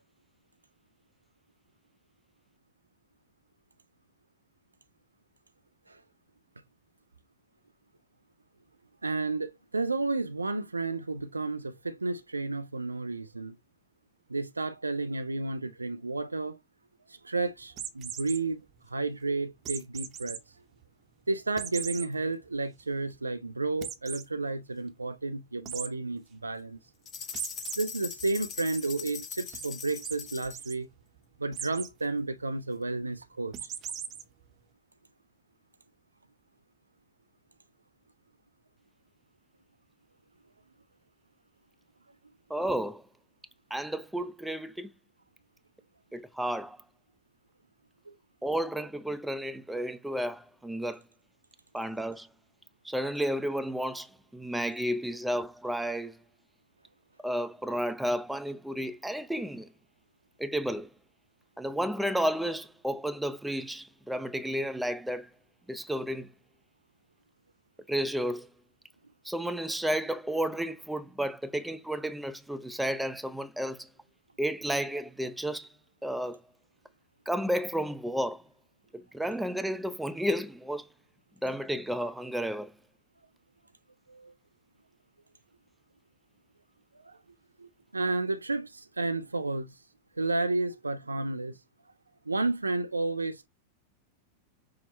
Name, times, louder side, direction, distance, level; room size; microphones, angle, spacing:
voice 1, 9.0-13.6 14.3-16.6 17.1-18.6 18.9-20.4 21.3-26.8 27.8-30.9 31.4-33.7 48.1-48.2 84.1-84.3 87.0-87.2 87.6-89.7 90.2-91.6 92.3-93.5, right 3 dB, 80° right, 0.3 m, -32 dB
sound 1, 17.7-18.4 19.6-20.4 20.8-20.9 21.6-22.1 22.5-22.6 22.9-23.0 23.8-24.2 25.6-25.9 27.3-27.8 28.2-28.8 29.5-29.7 30.0-30.1 30.4-30.7 31.5-31.9 33.5-34.2, right 9 dB, 30° right, 0.7 m, -38 dB
sound 2, 27.1-30.7, left 7 dB, 30° left, 0.8 m, -41 dB
voice 2, 42.5-43.0 43.7-44.9 46.1-46.8 48.4-51.0 51.7-52.3 52.8-56.2 57.2-59.7 60.4-60.9 61.6-65.3 65.7-66.3 67.9-68.5 69.2-73.9 74.4-75.7 76.0-76.4 77.3-78.4 78.9-80.9 81.4-82.7, equal, 5° right, 0.4 m, -32 dB
5.6 x 2.1 x 4.1 m
figure-of-eight pair, 90°, 0 cm